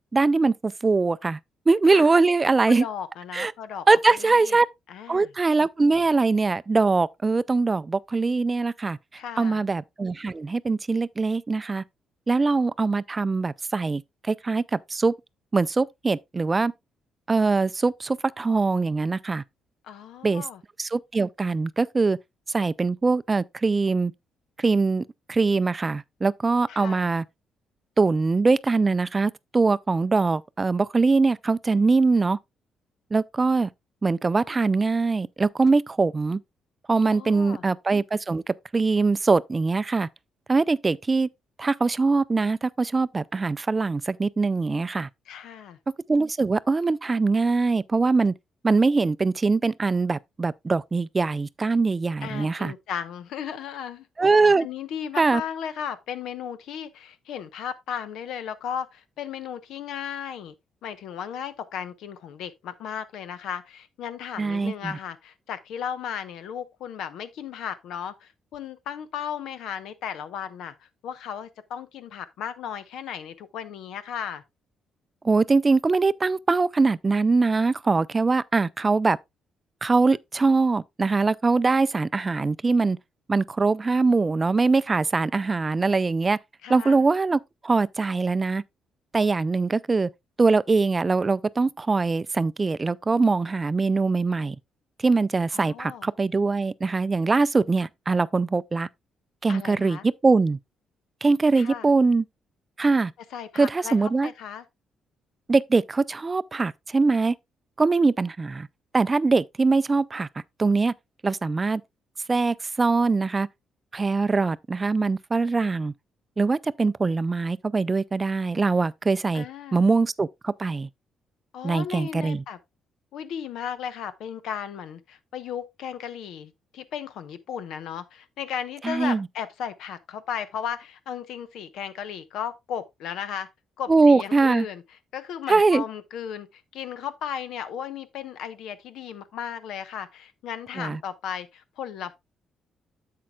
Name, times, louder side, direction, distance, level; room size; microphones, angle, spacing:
voice 1, 0.1-1.4 1.7-2.9 3.3-3.5 3.9-4.7 5.1-9.0 9.4-11.8 12.3-15.1 15.5-16.7 17.3-19.4 20.2-20.4 20.8-22.2 22.5-24.1 24.6-27.2 28.0-32.4 33.1-33.7 34.0-36.4 36.9-40.1 40.5-41.3 41.6-45.1 46.1-48.3 48.6-52.7 54.2-54.7 55.2-55.4 64.4-64.9 75.2-79.2 79.8-83.0 83.3-86.4 86.7-88.6 89.1-90.1 90.4-94.6 95.0-98.9 99.4-100.6 101.2-102.2 102.8-103.1 103.6-104.3 105.5-107.3 107.8-108.7 108.9-110.3 110.6-110.9 111.2-111.8 112.3-113.5 113.9-115.9 116.4-119.5 119.7-120.9 121.6-122.4 128.8-129.3 133.9-134.7 135.5-135.8 140.8-141.0, right 3 dB, 25° right, 0.4 m, -22 dB
voice 2, 2.7-5.3 9.2-9.7 19.8-20.6 26.7-27.1 37.1-37.7 45.3-45.8 52.2-54.1 54.6-60.5 60.8-74.4 86.6-87.0 95.5-96.1 99.5-100.1 101.5-101.9 103.3-104.6 119.3-119.9 121.5-122.6 123.1-133.5 133.8-134.8 135.1-142.1, left 8 dB, 80° left, 0.9 m, -35 dB
10.0 x 7.6 x 2.3 m
cardioid pair, 90°, 0 cm